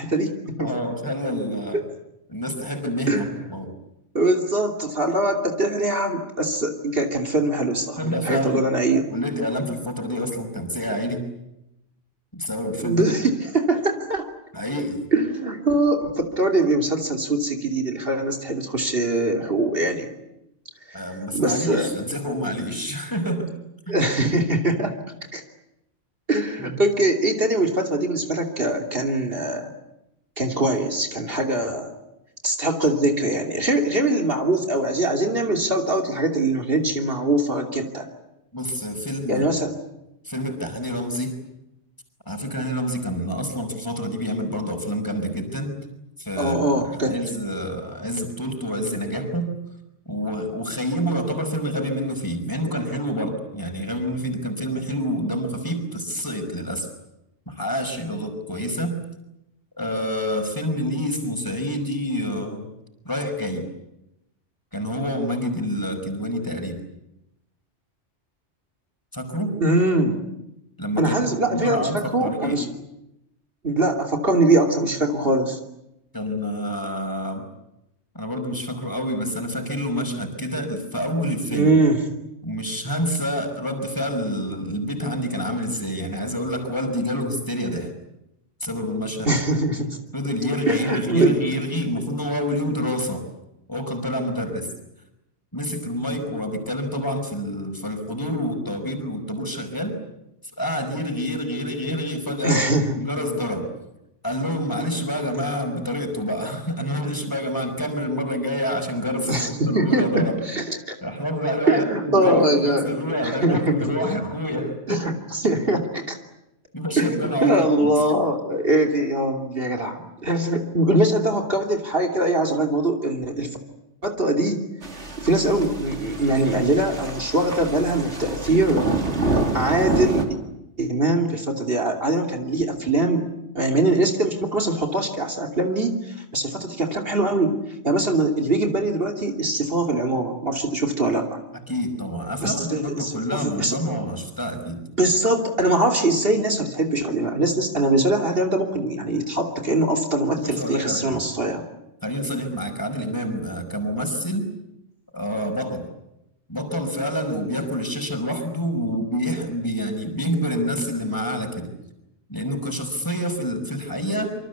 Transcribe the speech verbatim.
الحته دي. اه فعلا ال- الناس تحب المهنة أكتر. بالظبط، فاللي هو انت بتعمل ايه يا عم؟ بس ك- كان فيلم حلو الصراحه، من تصدق الحاجات فعلا الرجولانيه. كلية إعلام في الفترة دي أصلا تنسيقها عالي بسبب الفيلم ده حقيقي. فكرني بمسلسل سوتس الجديد اللي خلى الناس تحب تخش حقوق يعني. آه، ما بس اسمعنيش تنسيقهم معلش. اوكي، ايه تاني من الفترة دي بالنسبة لك كان كان كويس، كان حاجة تستحق الذكر يعني، غير غير المعروف قوي؟ عايزين عايزين نعمل شوت اوت للحاجات اللي ما كانتش معروفة جدا. بص يعني فيلم مثلا فيلم بتاع هاني رمزي. على فكرة هاني رمزي كان أصلا في الفترة دي بيعمل برضه أفلام جامدة جدا في اه اه كانت عز عز بطولته وعز نجاحه. و- وخيبه يعتبر فيلم غبي منه فيه، مع إنه كان حلو برضه يعني. غبي منه فيه ده كان فيلم حلو ودمه خفيف بس سقط للأسف، محققش إيرادات كويسة. آه فيلم ليه اسمه صعيدي، آه رايح جاي، كان هو وماجد الكدواني تقريبا، فاكره؟ امم لما انا كان حاسس، لا عبارة فكرة مش عن فاكره، انا مش، فكرني. لا فكرني بيه اكتر، مش فاكره خالص. كان آه، انا برضو مش فاكره قوي بس انا فاكر له مشهد كده في اول الفيلم. امم ومش هنسى رد فعل البيت عندي كان عامل ازاي. يعني عايز اقول لك والدي جاله هستيريا ده بسبب المشهد ده. فضل يرغي يرغي يرغي يرغي، المفروض ان هو اول يوم دراسة، هو كان طالع مدرس، مسك المايك وهو بيتكلم طبعا في ال- في الحضور والطوابير والطابور شغال، قعد يرغي يرغي يرغي يرغي، فجأة الجرس ضرب. قال لهم معلش بقى يا جماعة بطريقته بقى أنا معلش بقى يا جماعة نكمل المرة الجاية عشان جرس الأولى ضرب. راح رد عليه قال له اوه جرس ماي جرس جاد. الأولى الله ينور روح يا أخويا. المشهد ده أنا عمري ما أنساه. الله، ايه دي يا يا جدع؟ المشهد ده فكرني في حاجه كده، ايه عايز اقول لك برضه ان الفتره دي في ناس قوي يعني مقلله او مش واخده بالها من تاثير عادل امام في الفتره دي. عادل امام كان ليه افلام يعني، من الناس كده مش ممكن مثلا ما تحطهاش كاحسن افلام ليه، بس الفتره دي كانت افلام حلوه قوي. يعني مثلا اللي بيجي في بالي دلوقتي السفاره في العماره، ما اعرفش انت شفته ولا لا. أكيد طبعا أفلام بس عادل إمام السفاره كلها في معظمها شفتها أكيد. بالظبط، انا ما اعرفش ازاي الناس ما بتحبش عادل امام. الناس ناس انا بالنسبه لي عادل امام ده ممكن يعني يتحط كانه افضل ممثل بص في أقول تاريخ لك على السينما حاجة، المصريه. خليني صريح معاك، عادل إمام آه، كممثل آه بطل، بطل فعلا وبياكل الشاشة لوحده وبيح بي- يعني بيجبر الناس اللي معاه على كده، لأنه كشخصية في ال- في الحقيقة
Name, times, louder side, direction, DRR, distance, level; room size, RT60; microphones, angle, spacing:
voice 1, 0.0-0.7 1.7-1.8 3.1-3.3 4.1-9.0 12.8-14.3 15.1-20.1 21.3-21.9 23.9-24.9 25.3-25.4 26.3-29.7 30.4-31.9 32.4-38.1 39.3-39.7 46.4-47.2 69.6-70.2 71.0-72.7 73.6-75.6 81.5-82.0 89.2-90.0 90.7-91.4 102.4-102.9 109.3-110.9 111.7-113.0 113.2-113.9 114.9-116.2 117.0-123.6 124.0-124.6 125.2-128.9 129.3-130.3 130.8-133.3 133.5-137.6 137.8-141.2 142.4-143.8 145.0-151.6, right 1 dB, 50° right, 3 dB, 3.2 m, -22 dB
voice 2, 0.6-1.8 2.3-3.2 3.5-3.7 8.0-8.6 9.1-11.3 12.3-13.1 14.5-15.0 20.9-23.5 23.9-24.0 26.6-26.8 38.5-39.5 40.2-41.4 42.3-45.7 46.2-49.5 50.1-56.9 57.5-59.0 59.8-62.7 63.1-63.7 64.7-66.8 69.1-69.6 70.8-72.6 76.1-77.4 78.1-81.7 82.4-87.9 88.6-89.4 90.1-93.2 93.7-94.7 95.5-100.0 100.6-103.7 104.2-110.4 111.0-115.1 116.7-117.9 141.5-144.8 150.4-151.2 152.0-154.5 155.1-155.8 156.5-161.7 162.3-164.4, equal, 15° left, 5 dB, 5.5 m, -27 dB
Slight rain and storm (recorded from the window), 124.8-130.2, right 2 dB, 70° right, 3.5 m, -27 dB
26.5 x 25.5 x 8.3 m, 0.86 s
omnidirectional pair, 1.2 m